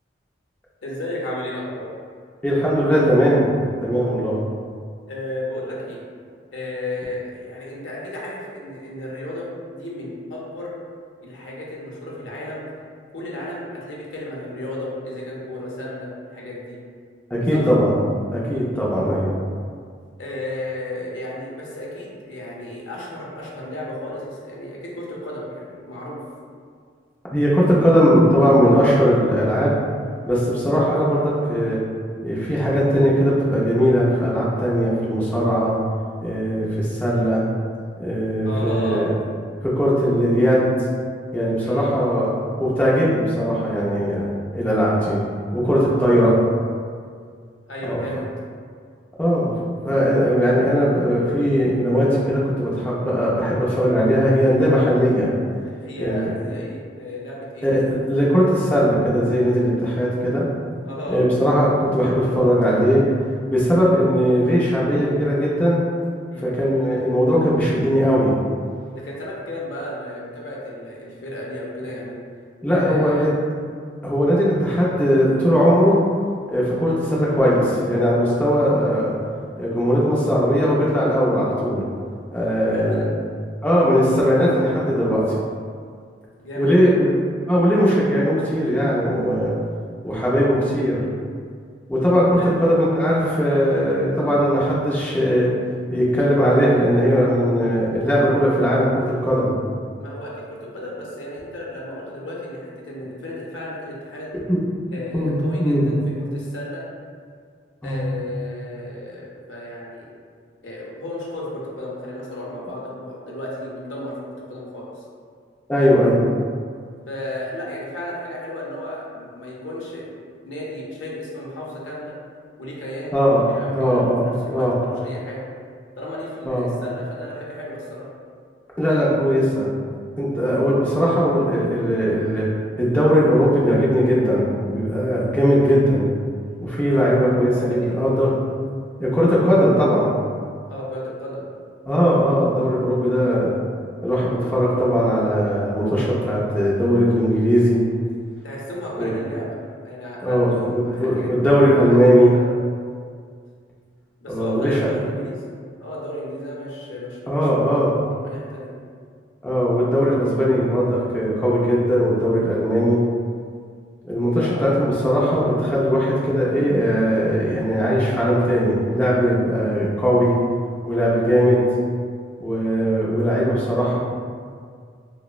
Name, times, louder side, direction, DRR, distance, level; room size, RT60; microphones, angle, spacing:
voice 1, 0.8-1.9 5.1-6.0 6.5-10.7 11.2-12.6 13.1-16.8 17.5-17.6 20.2-26.2 38.4-39.1 41.6-41.9 46.3-46.5 47.7-48.3 55.8-57.7 60.8-61.2 66.3-66.5 68.9-72.2 72.7-73.3 74.5-74.7 76.8-77.0 82.6-83.1 86.4-86.9 92.4-92.9 100.0-104.3 104.9-106.8 107.8-110.1 110.6-115.0 117.1-122.1 122.6-125.4 126.0-128.1 136.9-137.2 137.6-138.0 140.7-141.5 148.4-151.3 151.9-152.6 154.2-157.6 158.2-158.7 164.3-164.7, left 1 dB, 75° left, -4 dB, 0.6 m, -33 dB
voice 2, 2.4-3.5 3.8-4.4 17.3-18.0 18.3-19.3 27.3-29.7 30.3-31.8 32.2-35.7 36.2-37.4 38.0-39.1 39.6-40.7 41.3-42.3 42.6-45.2 45.5-46.3 47.8-48.0 49.2-49.5 49.8-55.3 56.0-56.2 57.6-60.4 61.1-63.0 63.5-65.8 66.4-68.3 72.6-73.3 74.0-76.0 76.5-79.2 79.6-81.8 82.3-83.0 83.6-85.2 86.6-87.1 87.5-89.5 90.0-91.0 91.9-95.5 95.9-99.5 104.5-104.6 105.1-105.8 107.8-108.0 115.7-116.2 123.1-123.5 123.7-124.2 124.5-124.7 126.5-126.7 128.8-129.7 130.2-132.5 132.8-136.1 136.6-138.3 139.0-140.1 141.9-143.5 144.0-147.8 149.0-149.1 150.2-152.3 154.3-154.8 157.3-157.9 159.4-163.0 164.1-170.4 170.8-171.6 172.4-174.0, equal, 10° left, -7 dB, 0.4 m, -19 dB
2.9 x 2.0 x 2.3 m, 2.1 s
head